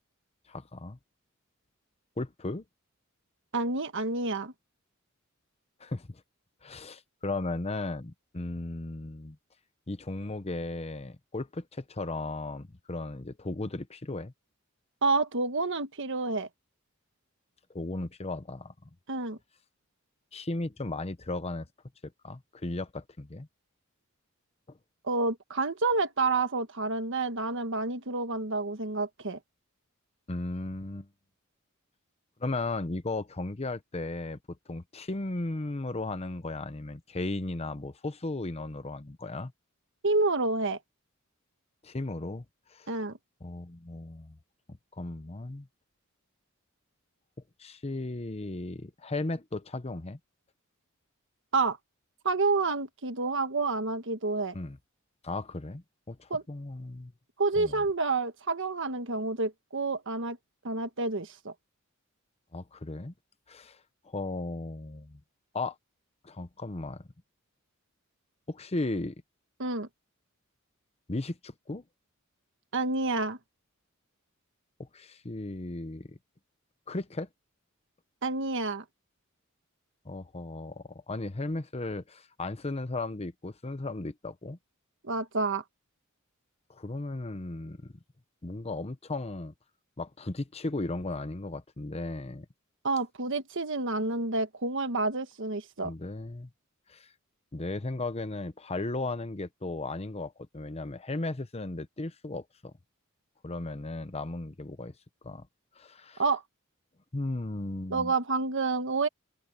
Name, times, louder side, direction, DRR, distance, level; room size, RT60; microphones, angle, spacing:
voice 1, 0.5-1.0 2.2-2.6 5.8-6.2 6.6-9.4 9.9-14.3 17.7-18.7 20.3-21.7 22.2-23.5 30.3-31.1 32.4-34.4 34.7-39.5 41.8-42.4 42.7-43.0 43.4-44.4 44.9-45.7 47.6-50.2 54.5-54.8 55.2-57.1 57.6-57.8 62.5-63.1 63.5-63.8 64.0-65.2 65.5-65.8 66.2-67.0 68.5-69.1 71.1-71.8 74.8-76.2 76.9-77.3 80.0-84.6 86.7-87.9 88.4-89.5 90.0-92.5 95.8-96.5 96.9-97.1 97.5-102.7 103.4-104.9 105.2-105.5 105.8-106.2 107.1-108.1, left 2 dB, 30° left, 0.9 m, -36 dB
voice 2, 3.5-4.5 15.0-16.5 19.1-19.4 25.0-29.4 40.0-40.8 42.9-43.2 51.5-51.8 52.2-54.5 56.3-56.4 57.4-60.4 60.6-61.5 69.6-69.9 72.7-73.4 78.2-78.8 85.0-85.6 92.8-95.9 106.2-106.4 107.9-109.1, right 3 dB, 60° right, 1.5 m, -29 dB
open air
head